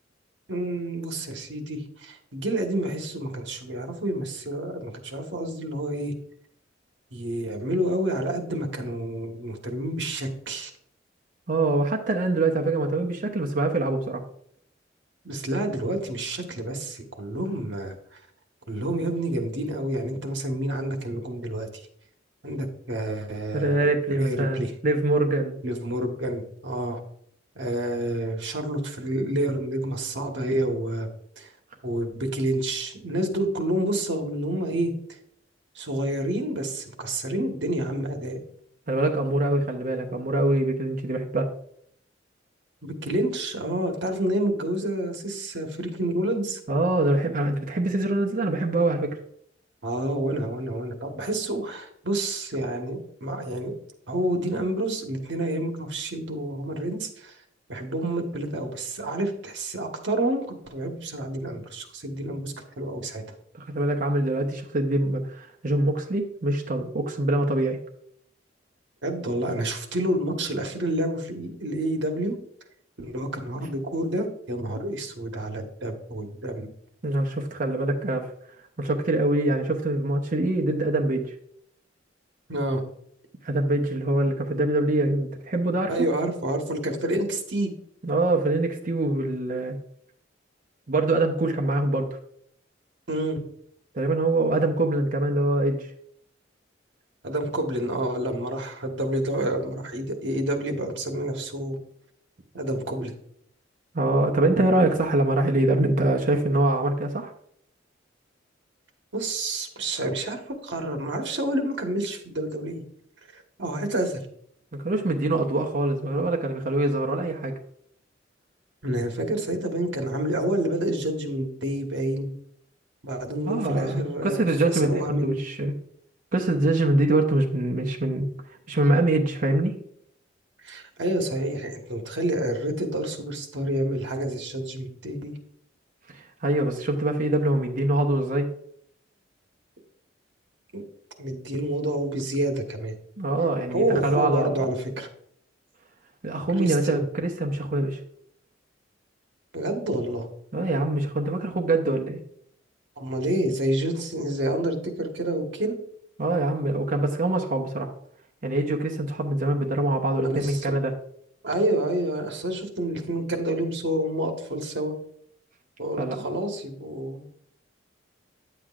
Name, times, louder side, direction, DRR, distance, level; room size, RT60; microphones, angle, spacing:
voice 1, 0.5-6.2 7.1-10.7 15.2-17.9 18.7-21.7 22.4-23.9 24.1-24.7 25.6-27.0 27.5-31.1 31.4-31.5 31.8-34.9 35.7-38.4 42.8-46.6 49.8-53.7 54.1-57.4 57.7-63.2 69.0-72.4 73.0-76.7 82.5-82.8 85.9-87.7 93.1-93.4 97.2-101.8 102.5-103.1 109.1-112.8 113.3-114.2 118.8-122.3 123.0-124.5 124.7-125.4 130.6-135.3 140.7-140.8 141.2-142.9 143.7-145.1 146.6-147.0 149.5-150.3 153.0-155.8 160.2-160.7 161.4-164.9 165.8-167.3, right 1 dB, 65° right, 3 dB, 1.4 m, -28 dB
voice 2, 11.5-14.2 23.5-25.5 38.9-41.5 46.7-49.2 63.5-67.8 77.0-78.3 78.8-81.3 83.4-85.9 88.0-89.8 90.9-92.2 93.9-95.9 103.9-107.3 114.8-117.5 123.5-125.7 126.3-128.3 128.7-129.8 136.1-138.5 143.2-144.6 146.2-148.0 150.5-152.2 156.2-157.9 158.4-160.9 166.0-166.3, right 2 dB, 45° right, 2 dB, 0.8 m, -24 dB
9.9 x 7.7 x 2.5 m, 0.68 s
head